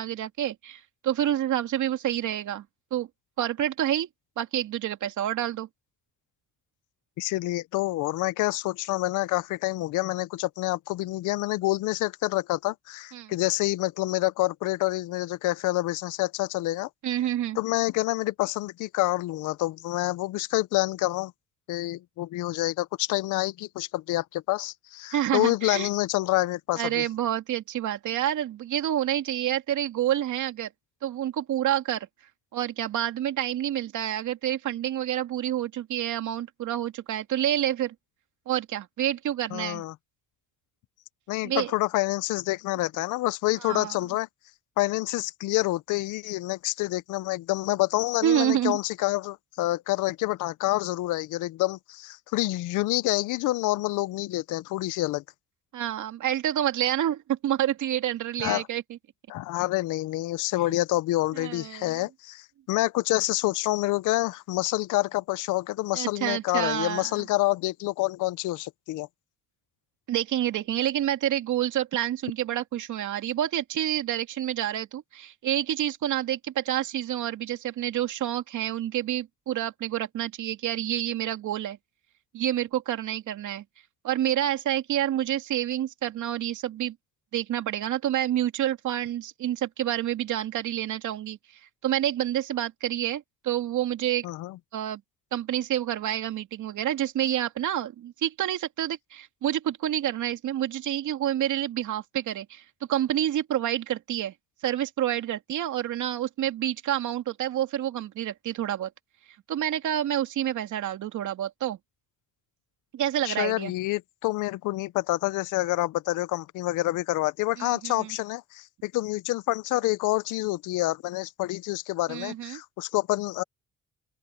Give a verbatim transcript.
आगे जाके, तो फिर उस हिसाब से भी वो सही रहेगा। तो कॉर्पोरेट तो है ही, बाकी एक दो जगह पैसा और डाल दो। इसीलिए तो। और मैं क्या सोच रहा हूँ, मैं ना काफी टाइम हो गया, मैंने कुछ अपने आप को भी नहीं दिया। मैंने गोल में सेट कर रखा था हम्म कि जैसे ही मतलब मेरा कॉर्पोरेट और इस- मेरा जो कैफे वाला बिजनेस है अच्छा चलेगा, हम्म हम्म हम्म। तो मैं क्या ना मेरी पसंद की कार लूंगा। तो मैं वो भी उसका ही प्लान कर रहा हूँ कि वो भी हो जाएगा, कुछ टाइम में आएगी खुशखबरी आपके पास। तो वो भी प्लानिंग में चल रहा है मेरे पास अभी। अरे बहुत ही अच्छी बात है यार, ये तो होना ही चाहिए यार। तेरे गोल हैं अगर, तो उनको पूरा कर। और क्या, बाद में टाइम नहीं मिलता है। अगर तेरी फंडिंग वगैरह पूरी हो चुकी है, अमाउंट पूरा हो चुका है, तो ले ले फिर। और क्या, वेट क्यों करना है। हम्म। नहीं, एक बार मे थोड़ा फाइनेंसिस देखना रहता है ना, बस वही थोड़ा चल हाँ। रहा है। फाइनेंसिस क्लियर होते ही नेक्स्ट डे देखना, मैं एकदम मैं बताऊंगा नहीं मैंने कौन सी कार अ, कर रखी है, बट हाँ कार जरूर आएगी, और एकदम थोड़ी यूनिक आएगी जो नॉर्मल लोग नहीं लेते हैं, थोड़ी सी अलग। हाँ, एल्टो तो मत ले आना। मारुति एट हंड्रेड ले यार, आएगा ही। अरे नहीं नहीं, उससे बढ़िया तो अभी ऑलरेडी है। हाँ, मैं कुछ ऐसे सोच रहा हूँ, मेरे को क्या है मसल कार का पर शौक है, तो मसल अच्छा में अच्छा। कार है, ये मसल कार आप देख लो कौन कौन सी हो सकती है। देखेंगे देखेंगे, लेकिन मैं तेरे गोल्स और प्लान सुन के बड़ा खुश हूँ यार। ये बहुत ही अच्छी डायरेक्शन में जा रहा है तू। एक ही चीज को ना देख के पचास चीजें और भी, जैसे अपने जो शौक हैं उनके भी पूरा अपने को रखना चाहिए कि यार ये ये मेरा गोल है, ये मेरे को करना ही करना है। और मेरा ऐसा है कि यार मुझे सेविंग्स करना और ये सब भी देखना पड़ेगा ना, तो मैं म्यूचुअल फंड्स इन सब के बारे में भी जानकारी लेना चाहूंगी। तो मैंने एक बंदे से बात करी है, तो वो मुझे एक हाँ कंपनी से वो करवाएगा मीटिंग वगैरह, जिसमें ये आप ना सीख तो नहीं सकते हो देख। मुझे खुद को नहीं करना है इसमें, मुझे चाहिए कि कोई मेरे लिए बिहाफ पे करे। तो कंपनीज ये प्रोवाइड करती है, सर्विस प्रोवाइड करती है, और ना उसमें बीच का अमाउंट होता है वो फिर वो कंपनी रखती है थोड़ा बहुत। तो मैंने कहा मैं उसी में पैसा डाल दूं थोड़ा बहुत। तो कैसे लग रहा अच्छा है यार, आइडिया। ये तो मेरे को नहीं पता था, जैसे अगर आप बता रहे हो कंपनी वगैरह भी करवाती है, बट हाँ हम्म अच्छा हम्म ऑप्शन है। एक तो म्यूचुअल फंड से, और एक और चीज होती है यार, मैंने इस पढ़ी थी उसके बारे में। हम्म हम्म उसको अपन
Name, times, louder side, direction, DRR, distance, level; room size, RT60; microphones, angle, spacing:
voice 1, 0.0-2.6 2.9-3.1 3.4-4.1 4.4-5.7 13.1-13.3 17.0-17.6 25.1-25.9 26.8-30.7 31.0-32.1 32.5-37.9 38.5-39.8 41.4-41.7 43.6-43.9 48.2-48.8 55.7-59.0 61.3-62.0 65.9-67.1 70.1-81.8 82.3-83.6 84.0-87.0 87.3-94.3 94.7-95.0 95.3-102.6 102.9-104.3 104.6-108.9 109.5-111.8 112.9-113.7 117.6-118.1 122.1-122.6, right 12 dB, 75° right, 2.6 m, -28 dB
voice 2, 7.2-16.9 17.6-21.3 21.7-27.1 39.5-39.9 41.3-44.3 44.8-55.2 58.4-58.7 59.3-69.1 94.2-94.6 113.2-123.4, left 18 dB, 90° left, 0.7 m, -27 dB
open air
cardioid pair, 90°, 30 cm